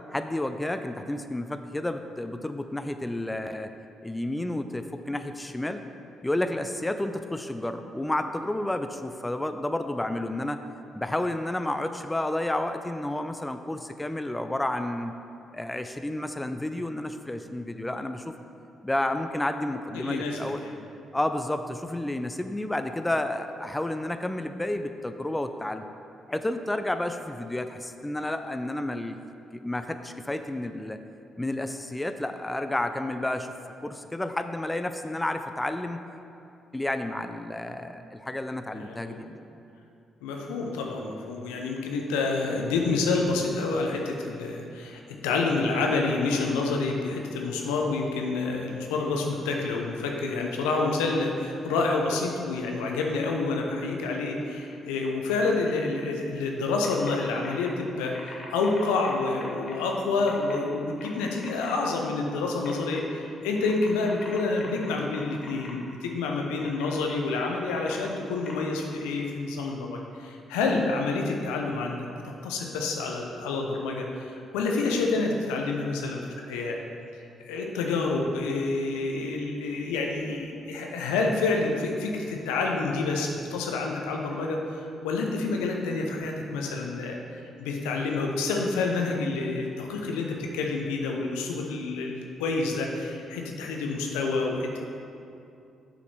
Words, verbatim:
حد يوجهك، انت هتمسك المفك كده بت- بتربط ناحيه ال- اليمين وتفك ناحيه الشمال، يقول لك الاساسيات وانت تخش تجرب، ومع التجربه بقى بتشوف. فده بر- ده برضو بعمله، ان انا بحاول ان انا ما اقعدش بقى اضيع وقتي ان هو مثلا كورس كامل عباره عن عشرين مثلا فيديو، ان انا اشوف ال عشرين فيديو. لا، انا بشوف بقى ممكن اعدي المقدمه اللي اللي في الاول. يناسبني. اه بالظبط، اشوف اللي يناسبني، وبعد كده احاول ان انا اكمل الباقي بالتجربه والتعلم. عطلت ارجع بقى اشوف الفيديوهات، حسيت ان انا لا ان انا ما ال- ما خدتش كفايتي من ال... من الاساسيات، لا ارجع اكمل بقى اشوف كورس كده لحد ما الاقي نفسي ان انا عارف اتعلم يعني مع ال- الحاجه اللي انا اتعلمتها جديد. مفهوم طبعًا، مفهوم. يعني يمكن أنت ادّيت مثال بسيط أوي على حتّة ال التعلُّم العملي مش النظري بحتّة المسمار، ويمكن المسمار الراسه بالتَّكْلة والمفك، يعني بصراحة هو مثال رائع وبسيط ويعني وعجبني أوي وأنا باحييك عليه. آآ وفعلًا ال ال ال الدراسة الن العملية بتبقى أوقع و و وأقوى و وبتجيب نتيجة أعظم من الدراسة النظرية. أنت يمكن بقى بتقول أنا بنجمع ما بين الاتنين، بتجمع ما بين النظري والعملي علشان تكون مميز في إيه، في نظام البرمجة. هل عملية التعلم عندك بتقتصر بس على ال على البرمجة، والّا في أشياء تانية أنت بتتعلمها مثلًا في الحياة؟ التجارب، آآ ال يعني ه هل فعلًا ف فكرة التعلم دي بس مقتصرة عندك على البرمجة، والّا أنت في مجالات تانية في حياتك مثلًا آه، بتتعلمها وبتستخدم فيها المنهج ال الدقيق اللي أنت بتتكلم بيه ده والأسلوب ال الكويس ده، حتة تحديد المستوى وحتة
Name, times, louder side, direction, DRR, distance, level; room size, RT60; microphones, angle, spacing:
voice 1, 0.1-3.7 4.0-5.8 6.2-10.6 10.9-15.2 15.5-18.3 18.8-20.6 21.1-25.8 26.3-29.2 29.5-31.0 31.4-33.5 33.8-36.0 36.7-39.3, left 1 dB, 15° left, 8 dB, 0.4 m, -31 dB
voice 2, 19.9-20.7 38.7-39.3 40.2-72.1 72.4-76.2 76.5-76.8 77.5-84.6 85.0-87.2 87.6-94.8, left 3 dB, 80° left, 1 dB, 0.7 m, -28 dB
Virtual Keyboard Types, 56.8-57.2 57.4-57.7 58.1-59.8 60.3-60.6 61.0-61.7 62.6-63.0 63.6-65.7 66.6-67.9 68.4-68.5, left 3 dB, 50° left, 1.3 m, -43 dB
6.5 x 5.0 x 5.9 m, 2.6 s
hypercardioid pair, 45°, 0 cm